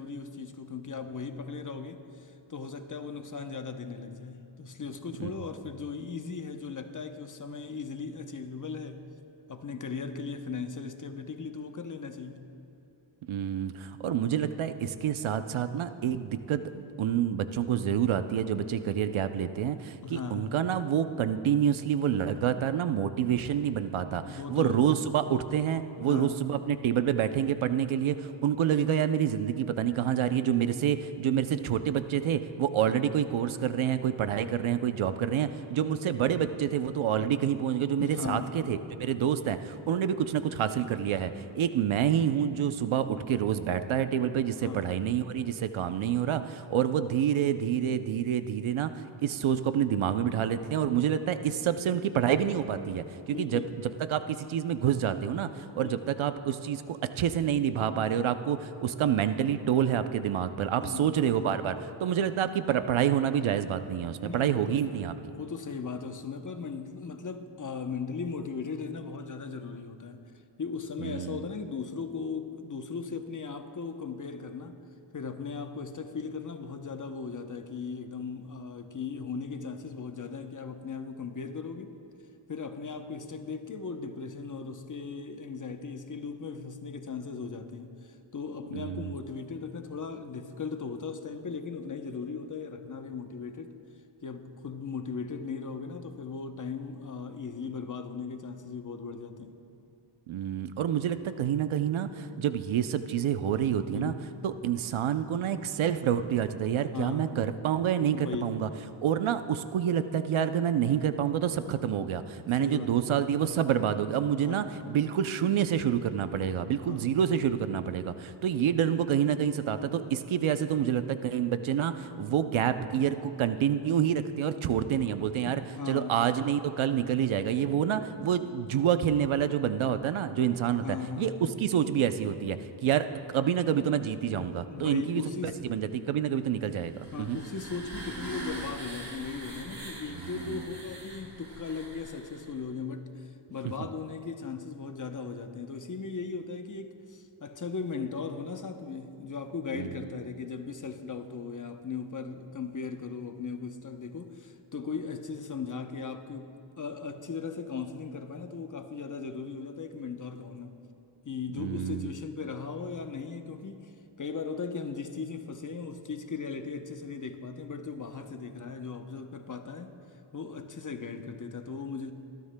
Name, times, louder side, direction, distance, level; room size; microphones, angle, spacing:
voice 1, 0.0-9.0 9.5-12.4 20.0-20.5 24.2-24.8 26.1-26.4 38.0-38.5 44.6-45.0 53.3-53.7 55.8-56.0 60.8-61.6 64.2-64.8 65.3-70.3 70.6-74.8 75.1-82.0 82.5-93.7 94.2-99.6 103.9-104.2 106.9-107.3 108.1-108.6 112.6-113.1 114.4-114.7 116.8-117.1 125.4-126.2 130.8-131.5 134.7-135.6 136.9-156.5 156.8-160.8 161.3-163.9 164.2-169.9 170.3-172.1, left 5 dB, 40° left, 0.8 m, -38 dB
voice 2, 13.3-53.6 54.1-61.8 62.0-65.1 71.0-71.4 88.7-89.1 100.3-104.1 104.4-108.7 109.0-131.3 131.6-133.1 133.3-135.2 135.7-137.4 140.2-140.6 149.7-149.9 161.5-162.1, right 9 dB, 80° right, 0.6 m, -28 dB
sound 1, 136.7-142.6, right 2 dB, 45° right, 2.5 m, -42 dB
20.0 x 13.0 x 2.2 m
cardioid pair, 70°, 47 cm